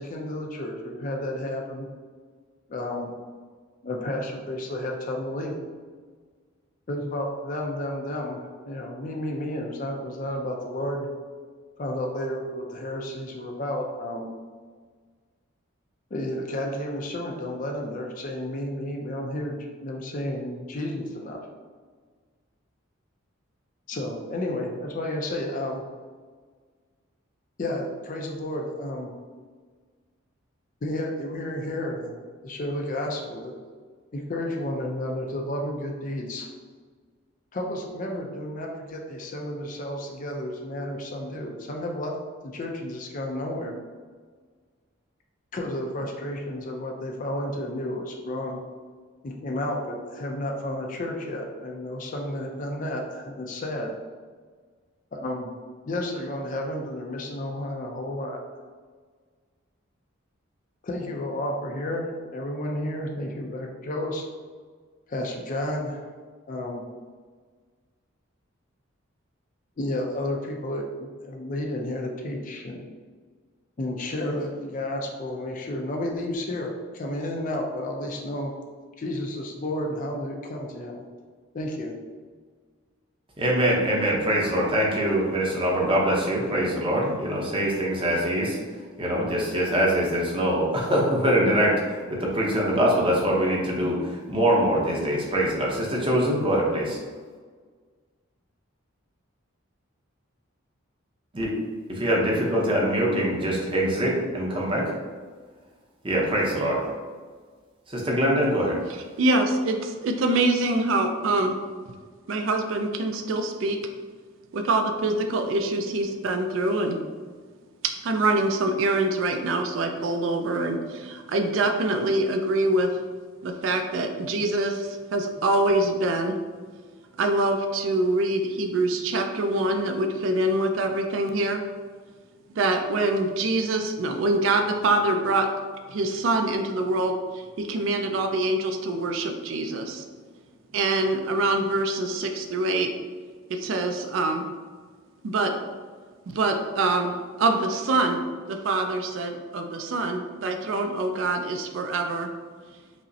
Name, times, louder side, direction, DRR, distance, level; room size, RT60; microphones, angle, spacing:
voice 1, 0.0-1.9 2.7-3.1 3.8-5.6 6.9-11.1 11.8-14.3 16.1-21.5 23.9-25.8 27.6-29.1 30.8-32.2 32.4-33.6 34.1-36.5 37.5-42.1 42.4-43.8 45.5-48.6 49.2-53.9 55.1-55.5 55.9-58.4 60.8-64.2 65.1-66.1 66.5-66.9 69.8-72.8 73.8-78.5 79.0-81.0 81.5-81.9, left 1 dB, 40° left, 2 dB, 0.4 m, -31 dB
voice 2, 83.4-88.6 89.0-91.7 92.1-94.0 94.3-97.0 101.3-101.5 102.0-104.8 106.0-106.8 107.9-108.8, equal, 25° right, -3 dB, 0.7 m, -23 dB
voice 3, 108.9-111.6 112.3-113.8 114.5-117.0 118.0-122.9 123.4-126.4 127.2-131.6 132.5-135.5 135.9-140.0 140.7-142.9 143.5-144.4 145.2-145.5 146.3-152.3, right 2 dB, 70° right, 5 dB, 0.4 m, -25 dB
4.9 x 2.0 x 2.7 m, 1.5 s
head